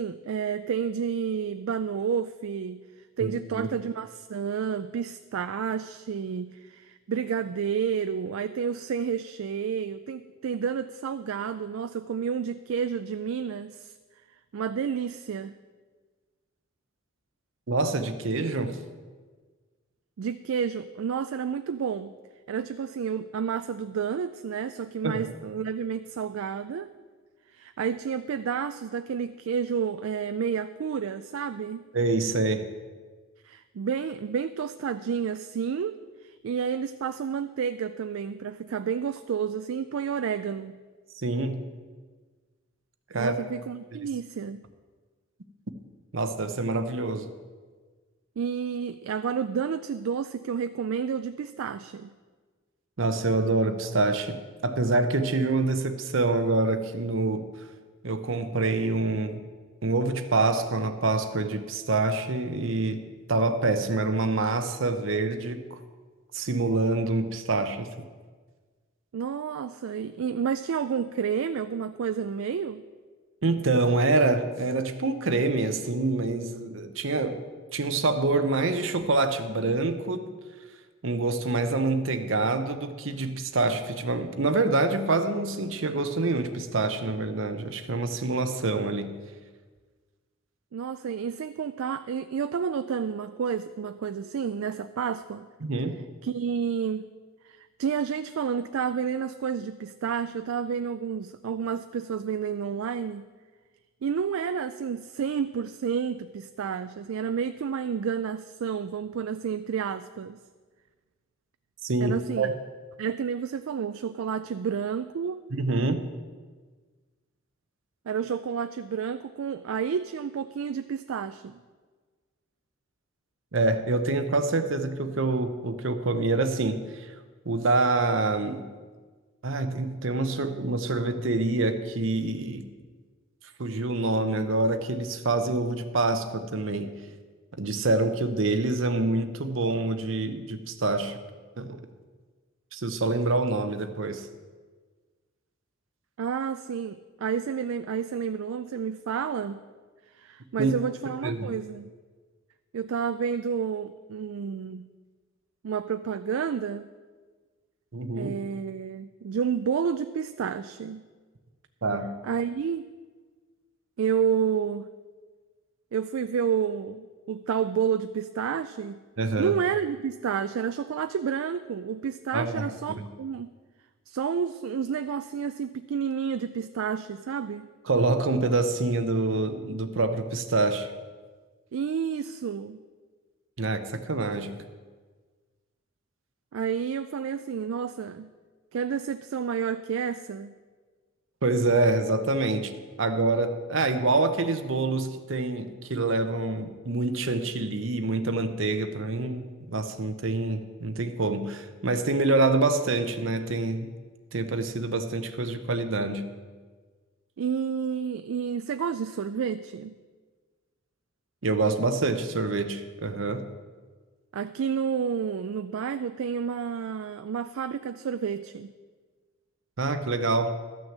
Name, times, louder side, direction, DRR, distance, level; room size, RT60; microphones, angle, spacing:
voice 1, 0.0-2.8 3.2-13.9 14.5-15.6 20.2-22.1 22.5-26.9 27.5-31.9 33.4-36.0 36.2-40.8 43.1-44.6 48.4-52.1 69.1-72.8 90.7-95.5 96.2-97.0 97.4-103.3 104.0-110.4 112.0-112.5 113.0-115.4 118.1-121.6 146.2-149.6 150.1-151.9 152.7-154.9 155.6-156.9 158.1-161.0 162.2-162.9 164.0-164.9 165.9-169.0 169.4-173.5 174.1-177.7 181.7-182.8 186.5-188.3 188.7-190.5 207.4-210.0 214.3-218.7, right 7 dB, 90° right, 11 dB, 0.4 m, -30 dB
voice 2, 3.2-3.7 17.7-18.7 25.0-25.2 31.9-32.6 41.1-41.6 43.1-43.3 46.1-47.3 53.0-54.4 54.6-57.4 58.0-59.4 59.8-63.0 63.3-65.8 66.3-67.9 73.4-77.4 77.7-80.3 81.0-89.2 95.6-96.0 111.8-112.6 115.5-116.0 123.5-127.1 127.5-128.6 129.4-132.6 133.6-136.9 137.6-141.2 141.6-141.8 142.7-144.2 150.6-150.7 151.2-151.5 157.9-158.3 161.8-162.1 169.2-169.5 172.3-173.0 177.9-180.9 183.6-184.5 191.4-192.7 193.0-203.9 204.3-206.2 211.4-213.4 219.8-220.6, right 3 dB, 70° right, 8 dB, 0.8 m, -26 dB
13.0 x 6.2 x 7.4 m, 1.4 s
head